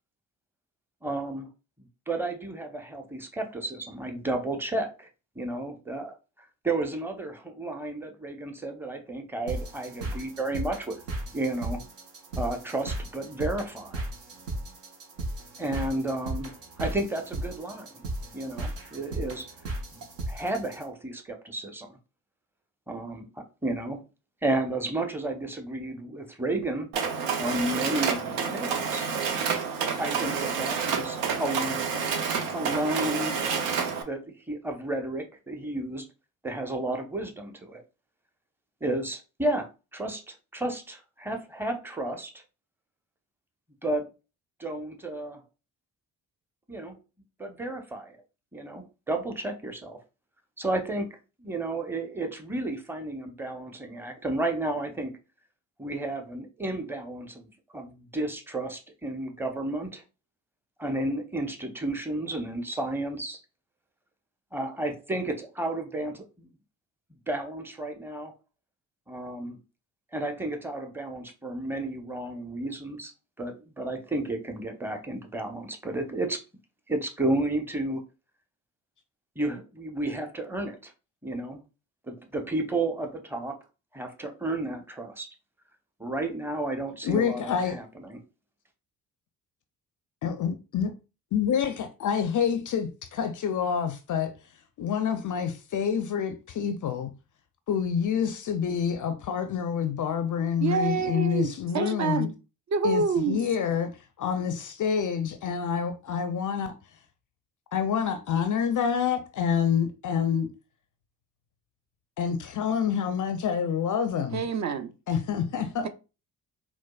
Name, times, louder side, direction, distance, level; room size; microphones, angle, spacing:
voice 1, 1.0-1.5 2.1-5.1 5.4-6.1 6.6-11.0 11.3-11.8 12.4-14.1 15.6-16.5 16.8-18.0 18.3-19.5 19.9-22.0 22.9-24.0 24.4-26.9 27.4-29.0 30.0-31.9 32.5-33.4 34.0-36.0 36.4-37.8 38.8-42.3 43.8-44.1 44.6-45.4 46.7-47.0 47.4-48.2 48.5-50.0 50.6-55.2 55.8-57.5 57.7-60.0 60.8-63.4 64.5-66.5 67.3-68.3 69.1-69.6 70.1-73.1 73.4-76.4 76.9-78.0 79.4-80.9 81.2-81.6 82.1-83.6 83.9-85.3 86.0-88.2, right 2 dB, 5° right, 0.7 m, -32 dB
sound 1, 9.5-20.8, right 1 dB, 65° right, 1.0 m, -36 dB
Mechanisms, 26.9-34.0, right 6 dB, 85° right, 0.6 m, -29 dB
voice 2, 87.0-87.8 90.2-90.9 91.3-94.3 94.8-97.1 97.7-102.3 102.8-103.9 104.2-106.7 107.7-110.5 112.2-114.4 115.1-115.9, left 7 dB, 40° left, 0.5 m, -27 dB
voice 3, 100.6-102.3 102.7-103.4 114.3-114.9, right 5 dB, 40° right, 0.5 m, -27 dB
4.5 x 2.1 x 2.3 m
hypercardioid pair, 45°, 48 cm